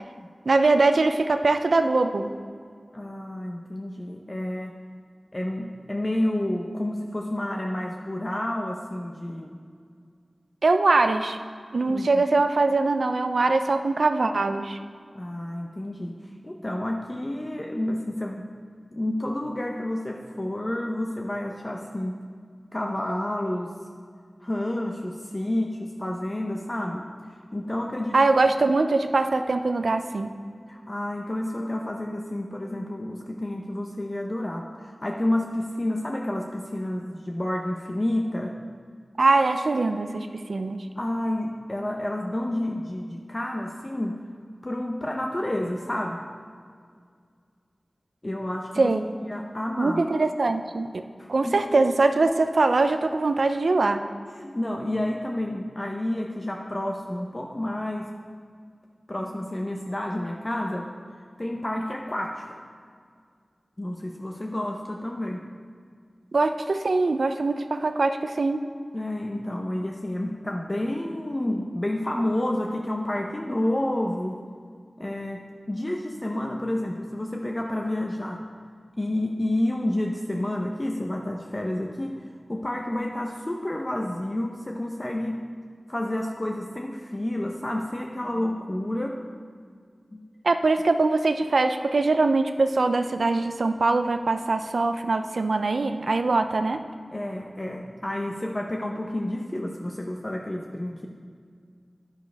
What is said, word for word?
Na verdade, ele fica perto da Globo. Ah, entendi. É, é, é meio como se fosse uma área mais rural, assim, de... É um Aras. Não chega a ser uma fazenda, não. É um Aras só com cavalos. Ah, entendi. Então, aqui, assim, você, em todo lugar que você for, você vai achar, assim, cavalos, ranchos, sítios, fazendas, sabe? Então, acredito... Ah, eu gosto muito de passar tempo em lugar assim. Ah, então esse hotel fazenda, assim, por exemplo, os que tem aqui, você ia adorar. Aí tem umas piscinas, sabe aquelas piscinas de borda infinita? Ah, eu acho lindo essas piscinas. Ai, ela, elas dão de, de, de cara, assim, pro, pra natureza, sabe? Eu acho que Sim. você ia amar. Muito interessante. Com certeza, só de você falar eu já tô com vontade de ir lá. Não, e aí também, aí aqui já próximo, um pouco mais próximo, assim, a minha cidade, a minha casa, tem parque aquático. Não sei se você gosta também. Gosto sim, gosto muito de parque aquático, sim. É, então, ele assim, tá bem, bem famoso aqui, que é um parque novo. É, dias de semana, por exemplo, se você pegar para viajar e, e ir um dia de semana aqui, você vai estar de férias aqui, o parque vai estar super vazio, você consegue fazer as coisas sem fila, sabe? Sem aquela loucura. É, por isso que é bom você ir de férias, porque geralmente o pessoal da cidade de São Paulo vai passar só o final de semana aí, aí lota, né? É, é. Aí você vai pegar um pouquinho de fila, se você gostar daqueles brinquedos.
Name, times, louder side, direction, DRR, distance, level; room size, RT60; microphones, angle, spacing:
voice 1, 0.5-2.3 10.6-11.4 11.7-14.8 28.1-30.3 39.2-40.8 48.8-49.1 49.8-50.9 51.3-54.0 66.3-68.7 90.4-96.8, right 3 dB, 85° right, 8 dB, 0.5 m, -22 dB
voice 2, 2.9-4.7 5.3-9.6 11.8-12.2 15.1-16.2 16.4-18.5 18.9-22.2 22.7-23.8 24.4-27.0 27.5-28.2 30.7-38.5 41.0-44.2 44.6-46.2 48.2-50.0 51.2-51.7 54.4-58.1 59.1-60.9 61.4-62.6 63.8-65.5 68.9-74.4 75.0-78.5 79.0-82.2 82.5-85.4 85.9-89.2 90.1-90.2 97.1-101.1, left 1 dB, 30° left, 0 dB, 0.7 m, -30 dB
10.5 x 9.9 x 3.4 m, 2.1 s
wide cardioid pair, 65°, 0 cm